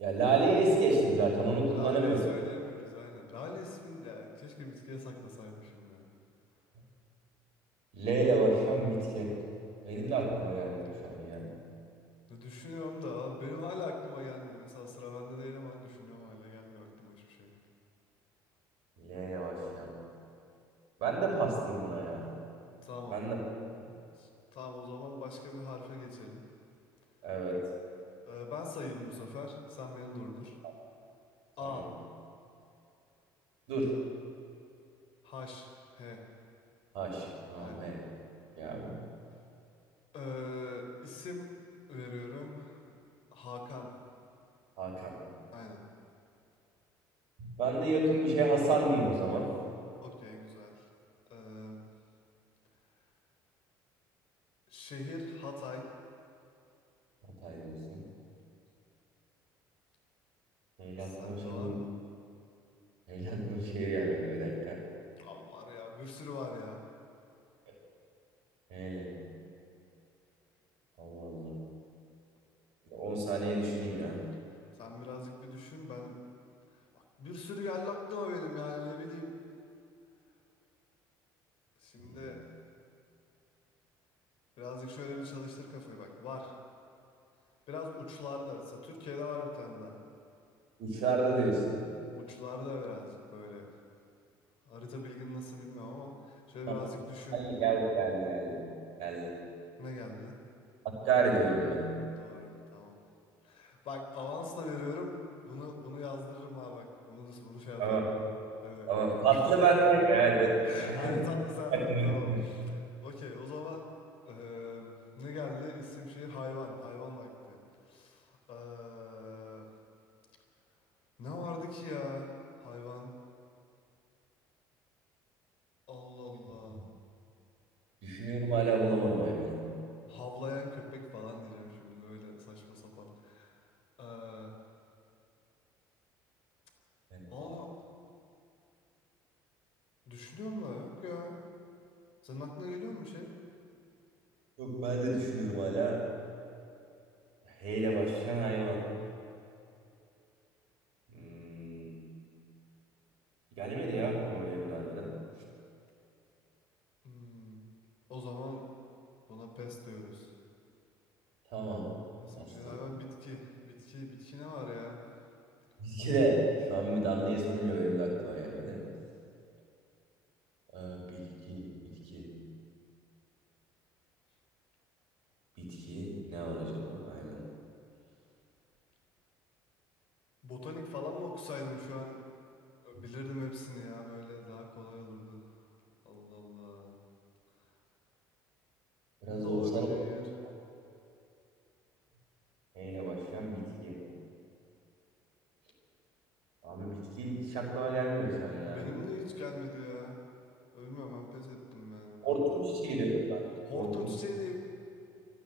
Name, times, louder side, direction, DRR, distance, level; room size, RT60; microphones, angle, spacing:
voice 1, 0.0-2.2 7.9-9.4 9.8-11.5 19.0-20.0 21.0-22.3 23.1-23.4 27.2-27.6 30.6-30.7 31.7-31.9 33.7-34.0 36.9-38.1 38.6-39.0 44.8-45.2 47.4-49.5 57.3-58.0 60.8-61.7 63.1-64.8 68.7-69.2 71.0-71.6 72.9-74.2 82.1-82.3 90.8-91.8 97.3-98.6 99.0-99.4 100.8-102.0 107.8-108.0 108.9-110.5 110.8-111.2 111.7-112.4 128.0-129.7 137.1-137.4 144.6-146.1 147.6-148.8 151.1-151.9 153.6-155.2 161.5-162.0 162.4-162.7 165.8-166.4 166.7-168.8 170.7-172.3 175.6-177.4 189.2-189.9 192.8-194.0 196.6-198.8 202.2-203.4 203.7-204.1, right 3 dB, 60° right, 1 dB, 5.7 m, -31 dB
voice 2, 1.7-6.1 12.3-17.5 22.8-23.2 24.2-26.4 28.3-30.6 31.6-31.9 35.2-36.2 37.6-37.9 40.1-41.5 41.9-42.9 43.3-43.9 45.5-45.8 50.0-50.8 51.3-51.9 54.7-55.9 61.0-61.9 65.2-66.8 74.8-76.2 76.7-79.4 81.8-82.4 84.6-86.6 87.7-90.0 92.1-93.7 94.7-97.4 99.8-100.4 102.0-103.0 103.4-105.2 105.5-108.1 108.6-108.9 109.3-109.5 110.6-113.9 114.2-117.6 117.9-119.7 121.2-122.3 122.6-123.2 125.9-126.8 130.1-133.6 134.0-134.6 137.3-137.7 140.1-141.4 142.2-143.3 157.0-157.6 158.1-158.7 159.3-160.3 162.2-165.0 180.4-182.2 182.8-185.4 186.1-187.0 189.3-190.2 198.6-200.2 200.7-202.6 203.6-204.6, left 3 dB, 55° left, 4 dB, 3.8 m, -42 dB
23.5 x 15.0 x 7.9 m, 2.5 s
hypercardioid pair, 60°, 11 cm